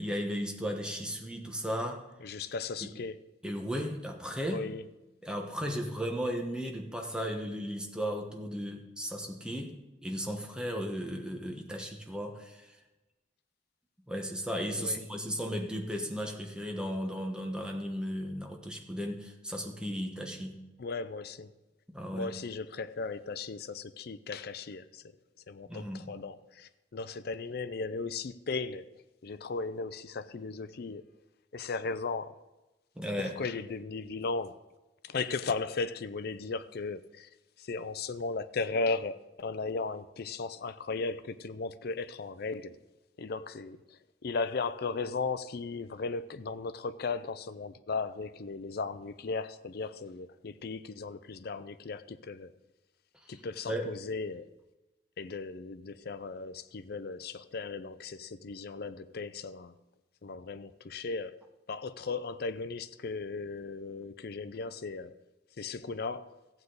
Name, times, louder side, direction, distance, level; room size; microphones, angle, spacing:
voice 1, 0.0-2.0 2.8-2.9 3.4-4.7 5.2-9.8 10.0-12.8 14.1-20.6 21.9-22.4 25.7-26.1 33.0-33.4 53.7-53.9, equal, 5° right, 1.1 m, -35 dB
voice 2, 2.2-3.2 4.5-4.8 14.8-15.0 20.8-21.5 22.1-25.0 25.5-28.9 29.2-31.0 31.5-32.4 33.2-34.6 35.0-37.3 37.6-42.8 43.2-52.5 53.3-54.5 55.2-59.7 60.2-65.2 65.6-66.4, left 4 dB, 60° left, 0.5 m, -36 dB
15.0 x 8.1 x 4.0 m
head